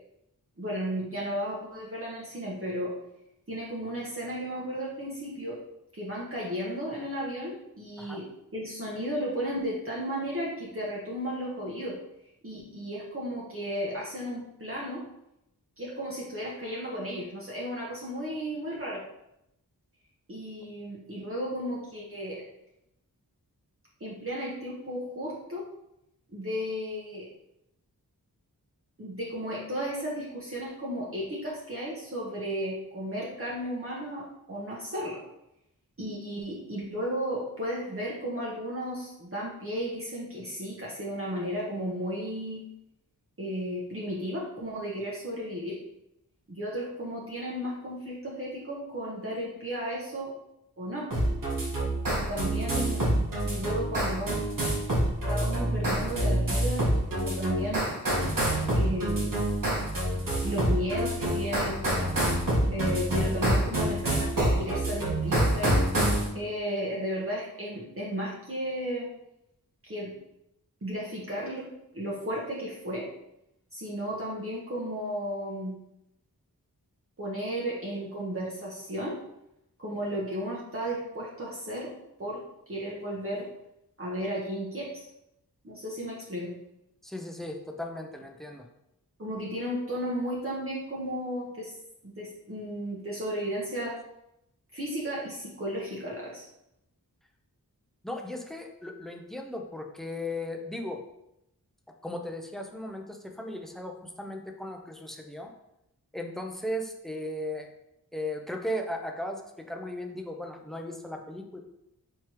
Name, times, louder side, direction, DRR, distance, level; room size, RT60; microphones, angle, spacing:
voice 1, 0.6-2.9 3.5-5.6 5.9-12.0 12.4-15.0 15.8-19.0 20.3-22.4 24.0-25.7 26.3-27.3 29.0-35.2 36.0-42.6 43.4-45.8 46.5-50.3 50.8-51.1 52.1-53.0 53.4-54.4 55.2-57.9 58.7-59.4 60.4-61.8 62.7-65.8 66.3-69.1 69.8-70.1 70.8-71.7 71.9-73.1 73.7-75.8 77.2-79.2 79.8-81.9 82.2-83.5 84.0-85.1 85.6-86.5 89.2-91.7 92.0-94.0 94.7-96.5, equal, 35° right, -6 dB, 1.0 m, -34 dB
sound 1, 51.1-66.3, right 1 dB, 60° right, 1.4 m, -27 dB
voice 2, 87.0-88.7 98.0-101.0 102.0-105.5 106.1-107.7 108.1-111.6, left 1 dB, ahead, 2 dB, 0.5 m, -36 dB
4.6 x 3.3 x 2.9 m, 0.84 s
wide cardioid pair, 65°, 37 cm